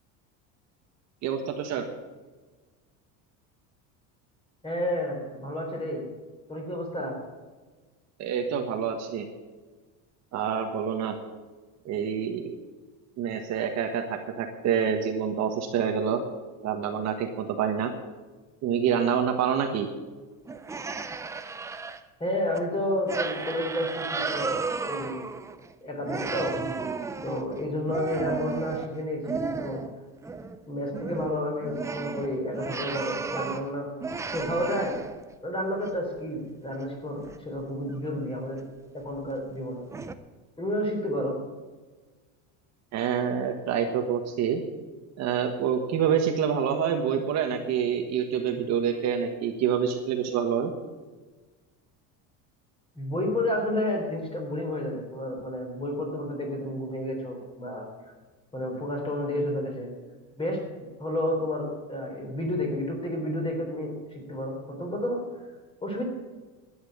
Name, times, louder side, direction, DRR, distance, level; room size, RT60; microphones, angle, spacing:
voice 1, 1.2-1.8 8.2-9.3 10.3-11.2 11.8-12.5 13.2-16.2 16.6-17.9 18.6-19.9 42.9-44.6 45.2-50.7, right 8 dB, 45° right, 4 dB, 1.5 m, -27 dB
voice 2, 4.6-6.1 6.5-7.2 22.2-24.5 24.8-25.2 25.8-26.6 27.2-29.9 30.7-33.9 34.3-35.0 35.4-38.7 38.9-39.9 40.6-41.4 52.9-58.1 58.5-59.9 60.4-60.6 61.0-65.5 65.8-66.0, left 1 dB, 15° left, 1 dB, 3.8 m, -31 dB
sound 1, 20.5-22.0 22.5-22.6 23.1-25.7 26.1-30.0 30.2-30.6 30.9-33.7 34.0-35.3 35.8-35.9 37.2-37.4 37.9-38.1 38.6-38.7 39.3-39.4 39.9-40.1, right 4 dB, 10° right, 0.4 m, -34 dB
12.0 x 9.6 x 7.9 m, 1.3 s
cardioid pair, 160°, 38 cm